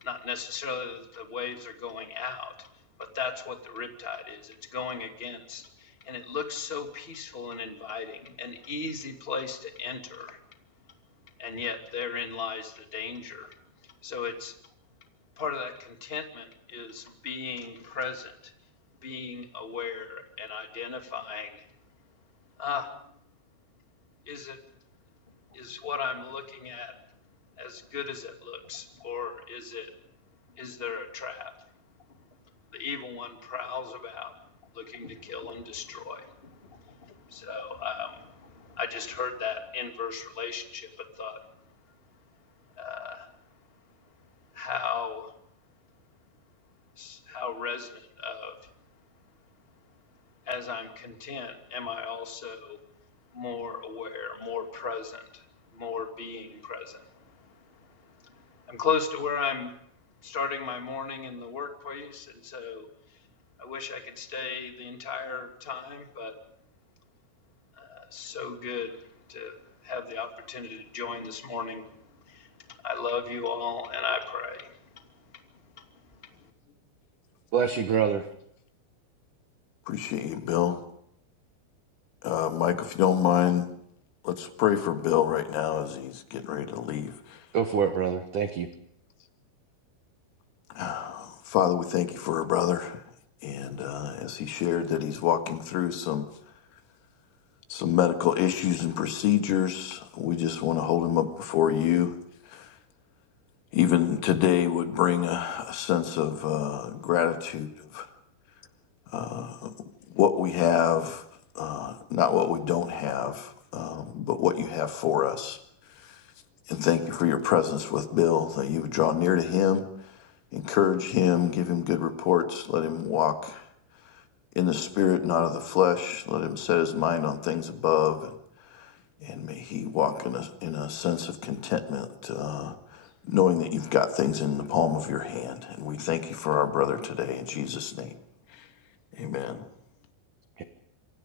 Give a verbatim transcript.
not necessarily that the waves are going out, but that's what the riptide is. It's going against, and it looks so peaceful and inviting, an easy place to enter, and yet therein lies the danger. So it's part of that contentment is being present, being aware, and identifying, ah, is it, is what I'm looking at as good as it looks, or is it, is there a trap? The evil one prowls about, looking to kill and destroy. So um, I just heard that inverse relationship and thought, uh, how how resonant of, as I'm content, am I also more aware, more present, more being present? I'm close to where I'm starting my morning in the workplace, and so I wish I could stay the entire time, but uh, so good to have the opportunity to join this morning. I love you all, and I pray. Bless you, brother. Appreciate you, Bill. Uh, Mike, if you don't mind, let's pray for Bill right now as he's getting ready to leave. Go for it, brother. Thank you. Father, we thank you for our brother. And uh, as he shared that he's walking through some some medical issues and procedures, we just want to hold him up before you. Even today would bring a, a sense of uh, gratitude of uh, what we have, uh, not what we don't have, um, but what you have for us. And thank you for your presence with Bill, that you would draw near to him, encourage him, give him good reports, let him walk in the spirit, not of the flesh. Let him set his mind on things above, and may he walk in a, in a sense of contentment, uh, knowing that you've got things in the palm of your hand. And we thank you for our brother today in Jesus' name. Amen.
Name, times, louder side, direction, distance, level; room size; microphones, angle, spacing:
voice 1, 0.0-2.7 3.0-10.4 11.4-13.6 13.8-14.5 15.3-18.5 19.0-21.7 22.6-23.1 24.2-24.6 25.5-27.0 27.6-29.9 30.5-31.5 32.7-34.3 34.7-41.4 42.7-43.3 44.5-45.3 46.9-48.7 50.4-52.8 53.3-55.5 55.7-59.7 60.2-63.2 63.6-66.3 67.7-75.4 75.8-76.3, left 6 dB, 20° left, 1.4 m, -36 dB
voice 2, 77.5-78.3 87.5-88.7 140.6-140.7, right 7 dB, 75° right, 1.9 m, -26 dB
voice 3, 79.9-80.8 82.2-83.7 84.2-87.4 90.8-93.0 93.4-96.3 97.7-102.2 102.5-102.7 103.7-108.1 109.1-109.7 110.1-111.3 111.6-115.6 116.7-120.1 120.5-123.7 124.6-128.4 128.7-128.9 129.2-138.1 138.5-138.7 139.2-139.7, left 10 dB, 85° left, 4.6 m, -26 dB
27.5 x 26.0 x 5.3 m
omnidirectional pair, 5.9 m